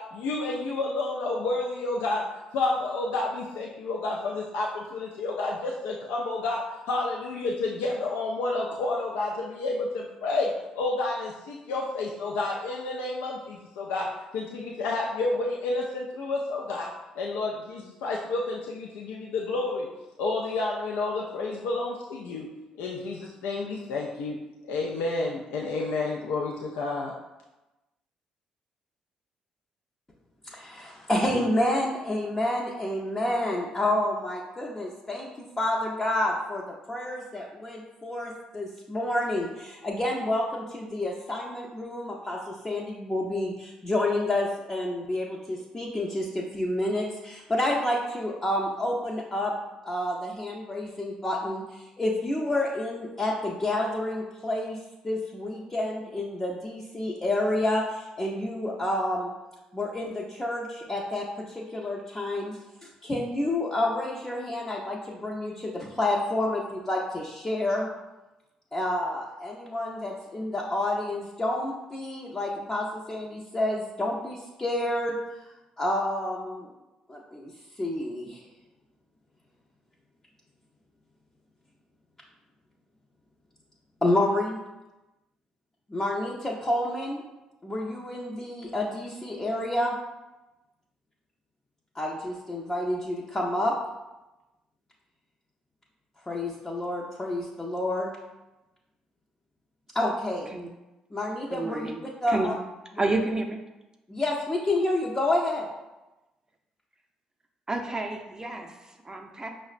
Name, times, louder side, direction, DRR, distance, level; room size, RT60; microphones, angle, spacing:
voice 1, 0.0-2.2 2.5-14.1 14.3-16.9 17.2-19.9 20.2-22.5 22.8-24.4 24.6-27.1, left 3 dB, 80° left, -2 dB, 0.4 m, -30 dB
voice 2, 30.4-49.5 49.8-54.8 55.0-59.3 59.7-67.9 68.7-75.2 75.8-76.7 77.1-77.5 77.8-78.4 84.0-84.6 85.9-87.2 87.6-90.0 92.0-93.7 96.3-98.1 99.9-100.5 101.1-101.9 102.2-102.5 104.1-105.7, left 1 dB, 25° left, -4 dB, 0.6 m, -29 dB
voice 3, 101.5-102.0 102.3-102.5 103.0-103.6 107.7-109.5, right 2 dB, 25° right, 3 dB, 0.5 m, -30 dB
5.5 x 2.0 x 2.4 m, 1.0 s
hypercardioid pair, 50°, 3 cm